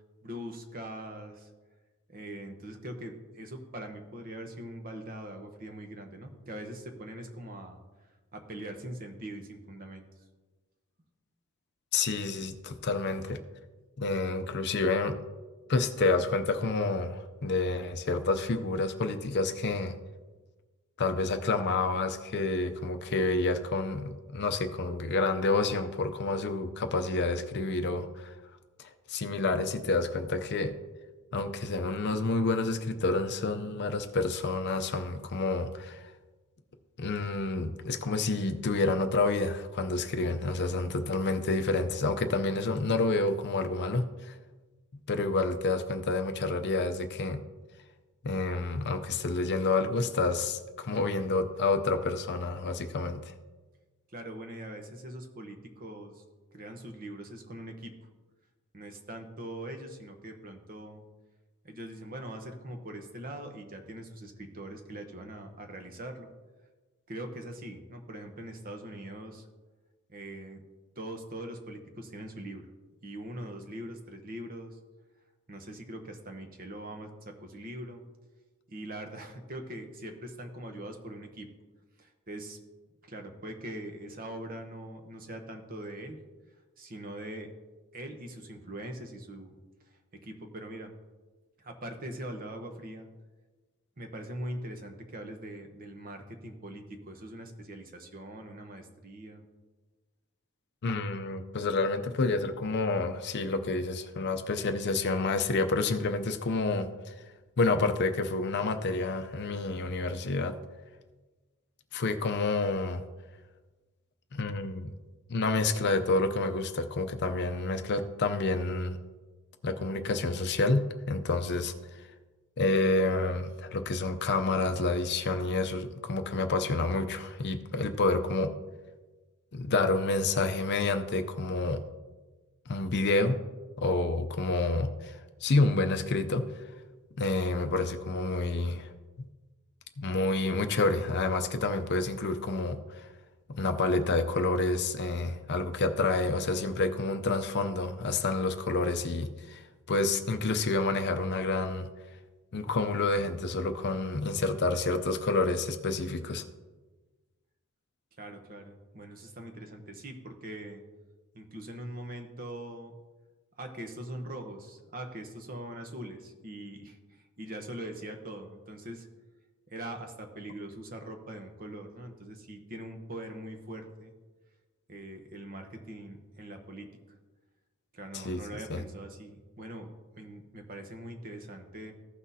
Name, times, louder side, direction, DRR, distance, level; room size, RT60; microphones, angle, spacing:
voice 1, 0.0-1.5 2.1-7.8 8.3-10.1 54.1-56.2 56.5-57.9 58.7-61.0 61.6-66.3 67.1-69.5 70.1-70.6 71.0-72.7 73.0-74.8 75.5-78.0 78.7-81.5 82.0-82.6 83.0-86.2 86.8-87.5 87.9-89.6 90.1-90.9 91.6-93.1 94.0-99.5 158.2-160.8 161.3-162.9 163.6-169.1 169.7-174.1 174.9-177.2 177.9-181.9, right 1 dB, 40° right, 6 dB, 0.9 m, -42 dB
voice 2, 11.9-13.4 14.0-15.2 15.7-19.9 21.0-28.3 29.1-30.7 31.3-36.0 37.0-44.3 45.1-47.4 48.2-53.3 100.8-107.1 107.6-110.6 111.9-113.0 114.3-114.9 115.3-119.0 119.6-121.7 122.6-128.5 129.5-131.8 132.7-133.4 133.8-135.1 135.4-136.5 137.2-138.9 139.2-139.3 140.0-143.0 143.5-149.6 149.9-151.9 152.5-156.4 178.1-178.4 178.7-178.8, left 3 dB, 50° left, 7 dB, 0.5 m, -29 dB
15.0 x 6.1 x 2.7 m, 1.3 s
head